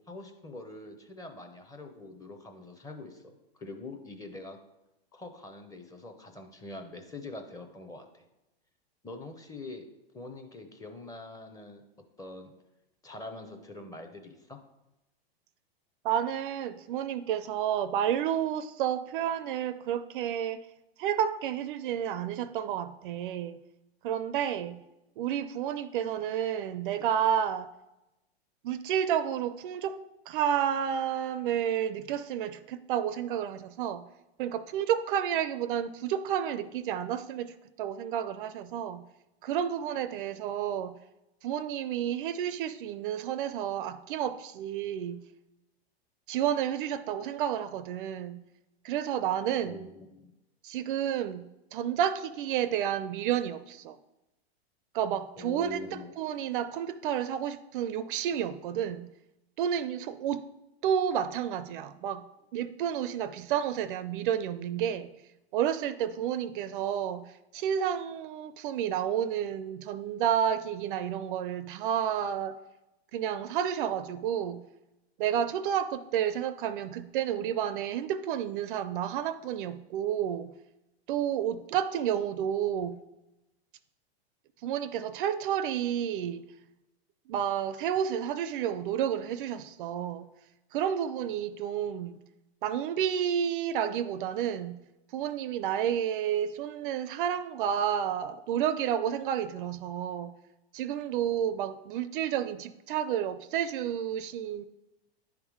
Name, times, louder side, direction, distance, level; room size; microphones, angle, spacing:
voice 1, 0.1-4.6 5.1-8.2 9.0-9.9 10.1-11.8 12.2-12.5 13.0-14.6 49.6-50.3 55.4-56.1, left 2 dB, 10° left, 0.6 m, -44 dB
voice 2, 16.0-20.6 21.0-23.6 24.0-24.8 25.2-27.7 28.6-30.0 30.3-34.0 34.4-39.0 39.4-41.0 41.4-45.2 46.3-48.4 48.8-49.9 50.6-54.0 54.9-59.1 59.6-60.4 60.8-62.2 62.5-65.1 65.5-72.6 73.1-74.6 75.2-80.5 81.1-83.0 84.6-86.5 87.3-90.3 90.7-92.2 92.6-94.8 95.1-100.3 100.7-104.7, right 9 dB, 55° right, 0.4 m, -30 dB
9.9 x 3.6 x 4.7 m
hypercardioid pair, 130°, 31 cm